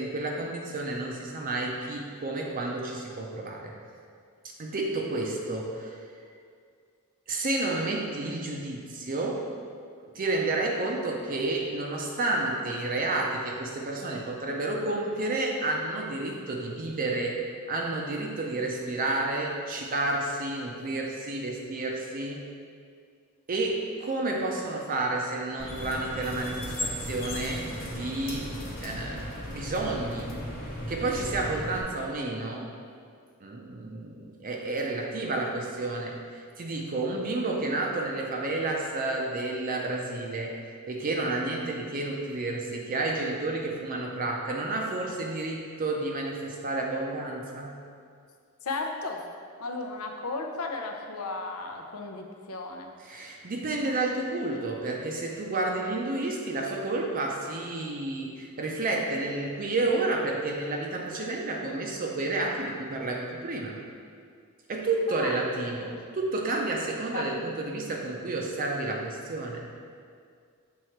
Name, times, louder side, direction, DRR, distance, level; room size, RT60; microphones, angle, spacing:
voice 1, 0.0-3.7 4.6-6.0 7.3-9.4 10.1-17.4 17.7-22.4 23.5-28.5 28.8-30.3 30.9-32.7 33.4-40.5 40.9-47.7 53.0-63.8 64.7-69.6, right 2 dB, 40° right, 0 dB, 0.5 m, -30 dB
sound 1, 25.6-31.8, equal, 40° left, 0.9 m, -36 dB
voice 2, 48.6-49.2 49.6-52.9 65.1-65.4 67.1-67.4, left 3 dB, 70° left, 3 dB, 0.6 m, -35 dB
6.4 x 3.4 x 4.4 m, 2.2 s
head